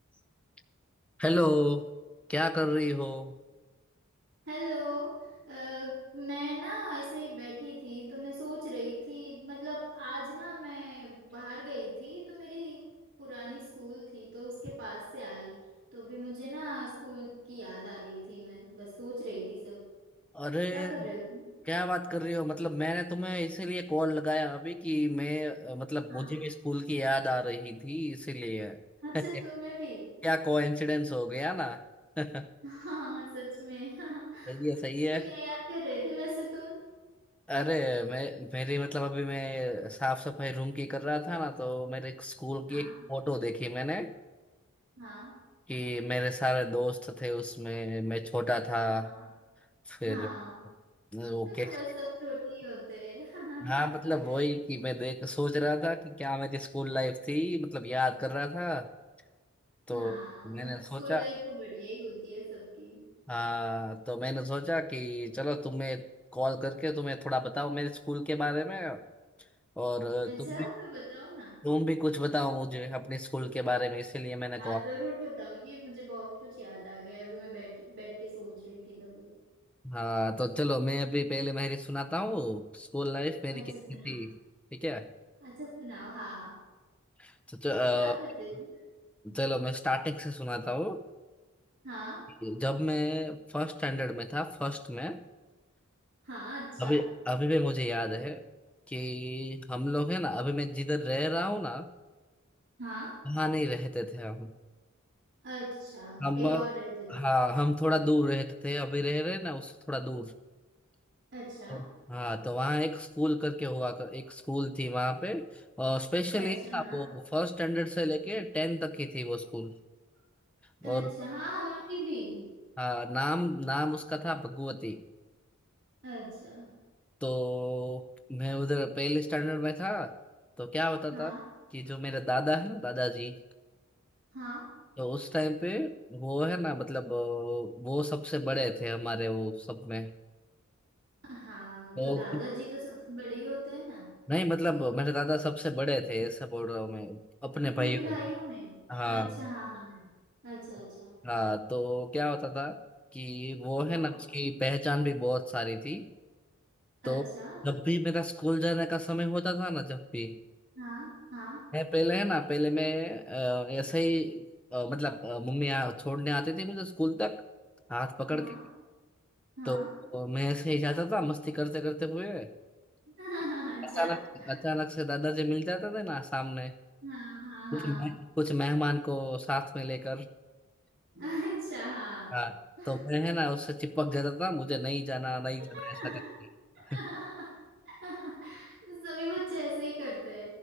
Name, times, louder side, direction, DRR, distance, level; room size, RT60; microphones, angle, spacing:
voice 1, 1.2-1.9 2.3-3.3 20.3-21.0 21.7-28.8 29.1-29.2 30.2-31.8 32.2-32.5 34.5-35.3 37.5-44.1 45.7-49.1 49.9-50.3 51.1-51.7 53.6-58.9 59.9-60.2 60.4-61.2 63.3-66.0 66.3-69.1 69.8-70.5 71.6-74.8 79.8-83.6 84.0-84.4 84.7-85.1 87.2-88.2 89.2-91.0 92.4-95.2 96.8-98.4 98.9-101.9 103.3-104.5 106.2-106.6 107.1-110.3 111.7-115.5 115.8-119.7 120.8-121.1 122.8-125.0 127.2-130.2 130.6-131.3 131.7-133.4 135.0-140.1 142.0-142.4 144.3-148.2 148.9-149.4 151.2-152.8 153.1-156.1 157.0-157.2 157.6-160.4 161.7-164.4 164.7-167.4 167.9-168.5 169.7-172.5 173.8-174.2 174.5-176.7 177.7-180.3 182.3-182.6 182.8-186.1 186.9-187.0, left 1 dB, 5° left, 7 dB, 0.6 m, -31 dB
voice 2, 4.4-5.1 5.5-12.9 13.2-15.5 15.9-19.8 20.7-21.5 26.1-26.3 29.0-30.1 32.6-34.7 35.1-36.8 42.7-43.0 45.0-45.3 49.0-49.1 50.1-50.6 51.4-53.8 59.9-63.0 70.2-71.6 74.6-79.3 83.5-84.2 85.4-86.6 87.9-88.7 91.8-92.2 96.2-97.0 102.8-103.2 105.4-107.1 111.3-111.8 116.4-117.0 120.8-122.5 126.0-126.7 131.1-131.4 134.3-134.7 141.3-144.1 147.8-148.8 149.0-150.1 150.4-151.1 153.9-154.1 157.0-157.6 160.8-161.7 168.3-168.6 169.6-169.9 173.1-174.2 177.0-178.0 181.1-182.4 182.8-183.0 185.6-186.3 186.7-187.6 187.9-190.5, right 1 dB, 55° right, -8 dB, 4.2 m, -39 dB
13.0 x 11.0 x 4.9 m, 1.3 s
head